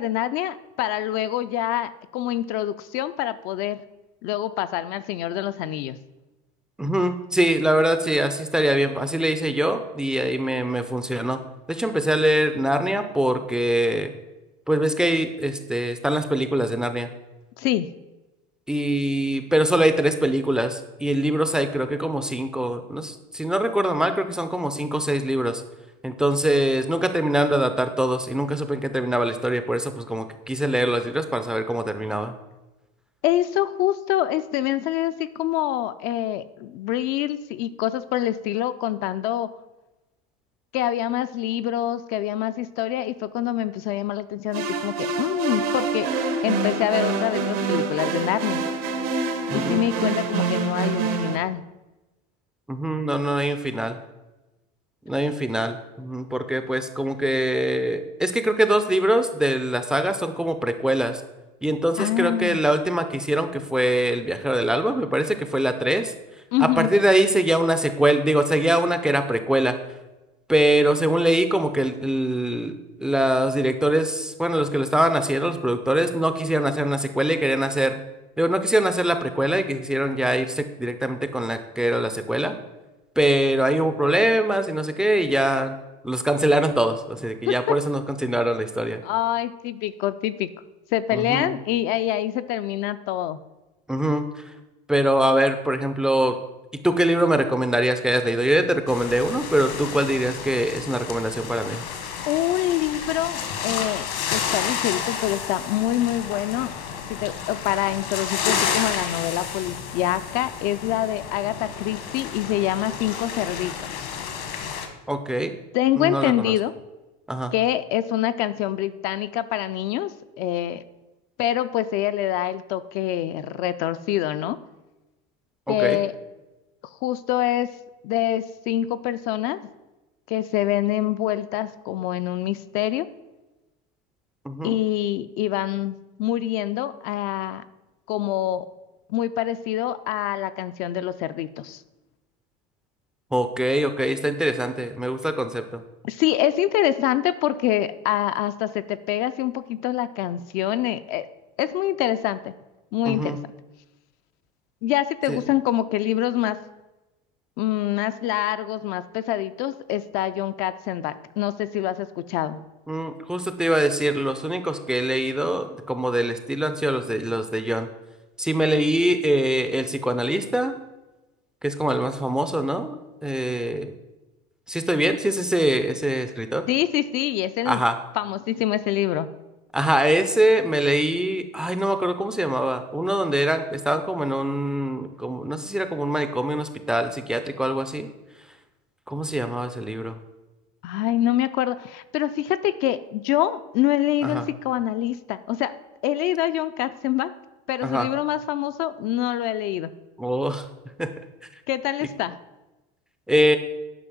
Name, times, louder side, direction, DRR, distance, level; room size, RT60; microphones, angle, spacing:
voice 1, 0.0-3.8 4.2-6.0 17.6-17.9 33.2-39.5 40.7-46.1 46.4-48.6 49.5-51.6 62.0-62.6 66.5-66.9 87.5-87.8 89.0-90.5 90.9-93.4 102.3-106.7 107.1-114.1 115.7-116.7 117.5-120.8 121.4-124.6 125.7-126.1 127.0-127.7 128.0-129.6 130.3-133.1 134.6-137.6 138.1-138.7 139.1-141.8 146.0-151.3 151.6-152.5 152.9-153.4 154.8-156.6 157.6-162.6 176.7-177.8 178.2-179.3 190.8-195.7 196.0-197.3 197.7-199.9 201.7-202.4, left 13 dB, 50° left, 12 dB, 0.4 m, -25 dB
voice 2, 6.8-11.4 11.7-14.1 14.7-17.1 18.7-25.6 26.0-32.3 49.5-49.7 52.7-54.0 55.1-61.2 61.6-66.1 66.6-69.8 70.5-78.0 78.4-82.5 83.2-85.7 86.0-89.0 91.1-91.5 93.9-94.2 94.9-96.4 96.8-101.8 115.1-115.5 116.0-116.5 117.3-117.5 125.7-126.0 134.4-134.7 143.3-145.8 153.1-153.4 155.3-155.4 162.9-167.9 168.4-170.8 171.6-173.0 173.2-173.9 174.7-176.6 177.7-178.0 179.7-188.1 189.1-190.2 194.2-194.4 197.8-198.1 200.2-200.6 201.0-201.1 203.3-203.6, right 1 dB, 5° right, 8 dB, 0.4 m, -23 dB
sound 1, 44.5-51.4, right 4 dB, 90° right, 1.9 m, -26 dB
sound 2, 98.9-114.9, left 7 dB, 75° left, 1.6 m, -31 dB
9.9 x 5.6 x 6.0 m, 1.1 s
cardioid pair, 170°, 19 cm